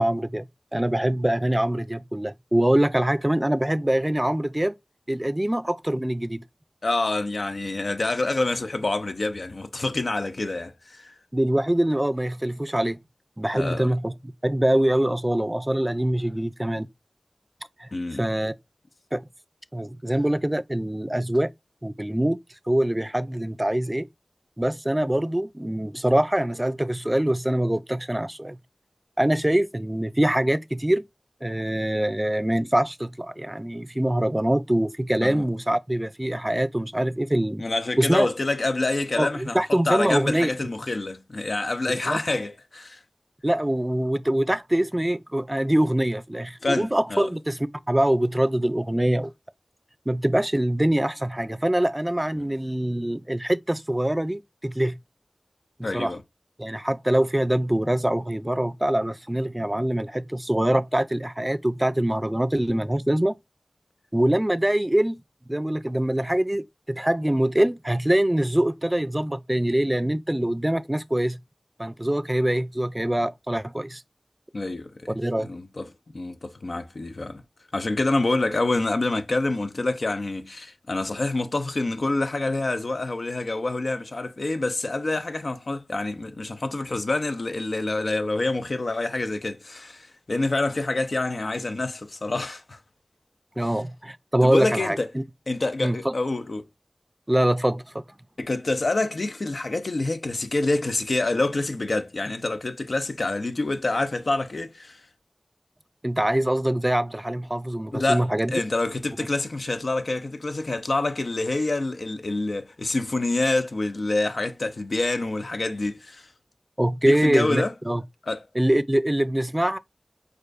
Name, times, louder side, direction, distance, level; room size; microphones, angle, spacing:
voice 1, 0.0-4.7 5.1-6.4 11.3-13.0 13.4-16.9 17.8-17.9 18.2-18.5 19.1-19.3 19.7-21.5 21.8-22.4 22.7-24.1 24.6-28.6 29.2-31.0 31.4-37.6 38.0-38.3 39.2-40.5 41.9-42.2 43.4-49.3 50.1-55.0 55.8-56.1 56.6-63.3 64.1-65.2 65.5-71.4 71.8-74.0 75.1-75.5 93.6-95.2 95.8-96.1 97.3-98.0 106.0-108.5 116.8-118.0 118.6-119.8, right 1 dB, 20° right, 0.4 m, -24 dB
voice 2, 6.8-11.1 13.5-13.9 17.9-18.2 35.2-35.4 37.6-43.0 46.6-47.3 55.8-56.2 74.5-75.8 76.1-77.4 77.7-92.8 93.6-93.7 94.4-95.1 95.5-96.6 98.4-105.0 107.9-116.3 117.0-117.7 118.2-118.4, left 2 dB, 90° left, 0.4 m, -27 dB
6.5 x 2.5 x 2.4 m
wide cardioid pair, 45°, 0 cm